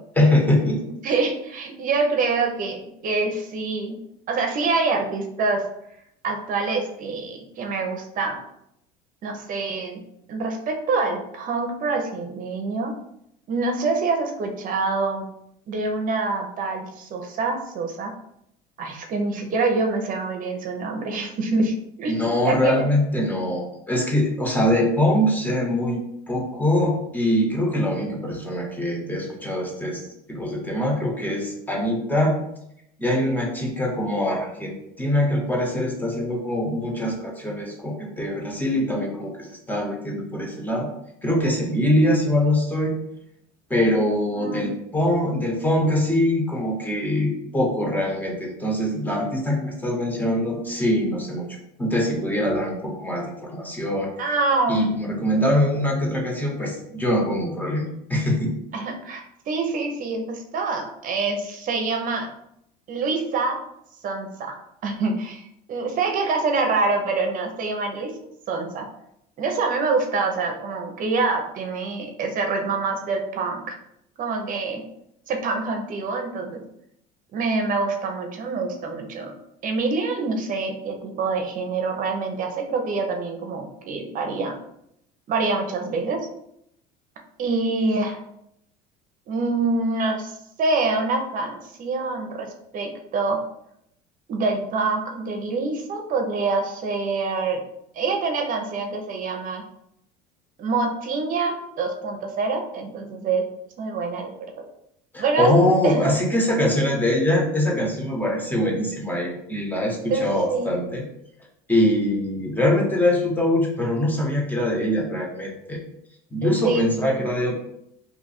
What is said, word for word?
Yo creo que, que sí. O sea, sí hay artistas actuales que, que me gustan. No sé, respecto al punk brasileño, no sé si has escuchado de una tal Sosa, Sosa. Ay, es que ni siquiera yo me sé muy bien su nombre. No, Ya que, realmente no. Es que, o sea, de punk sé muy poco y creo que la única persona que te he escuchado estos tipos de tema creo que es Anita y hay una chica como argentina que al parecer está haciendo como muchas canciones con gente de Brasil y también como que se está metiendo por ese lado. Creo que es Emilia, si mal no estoy, pero del punk, del funk así como que poco realmente. Entonces, la artista que me estás mencionando, sí, no sé mucho. Entonces, si pudieras darme un poco más de información y ah, como recomendarme una que otra canción, pues yo no pongo un problema. sí, sí, sí, justo, eh, se llama Luisa Sonza. Sé que acá suena raro, pero no, se llama Luis Sonza. Eso a mí me gusta, o sea, como que ella tiene ese ritmo más del punk, como que ese punk antiguo, entonces me, me gusta mucho, me gusta mucho. Emilia, no sé qué tipo de género realmente hace, creo que ella también como que varía, varía muchas veces. Y mm, no sé, una canción respecto del punk de Lisa podría ser. Ella tiene una canción que se llama Motiña dos punto cero, entonces es muy buena, la verdad. Bueno, Oh, así que esa canción es de ella. Esa canción me parece buenísima y, y la he escuchado sí, bastante. Y realmente la he disfrutado mucho, pero no sabía que era de ella realmente. Incluso sí, pensaba que sí. era de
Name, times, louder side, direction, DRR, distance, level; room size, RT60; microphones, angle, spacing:
voice 1, 0.1-0.8 22.1-30.0 30.3-32.4 33.0-40.9 41.2-42.9 43.7-51.5 51.8-54.1 54.7-57.8 58.1-58.5 105.1-111.0 111.7-115.8 116.3-117.5, left 1 dB, 10° left, -2 dB, 1.1 m, -23 dB
voice 2, 1.0-2.8 3.0-4.0 4.3-5.6 6.2-8.4 9.2-10.0 10.3-12.9 13.5-15.2 15.7-18.1 18.8-22.2 22.5-22.9 44.3-44.7 54.2-54.9 58.7-62.3 62.9-63.6 64.0-64.6 64.8-65.4 65.7-68.1 68.5-68.8 69.4-73.8 74.2-74.8 75.3-76.6 77.3-79.3 79.6-84.6 85.3-86.2 87.4-88.2 89.3-92.5 92.7-93.4 94.3-97.6 97.9-99.6 100.6-103.4 103.8-104.6 105.2-105.5 105.8-106.0 110.1-110.7 116.4-117.3, right 3 dB, 45° right, 3 dB, 0.8 m, -25 dB
2.8 x 2.5 x 4.1 m, 0.78 s
supercardioid pair, 100°, 19 cm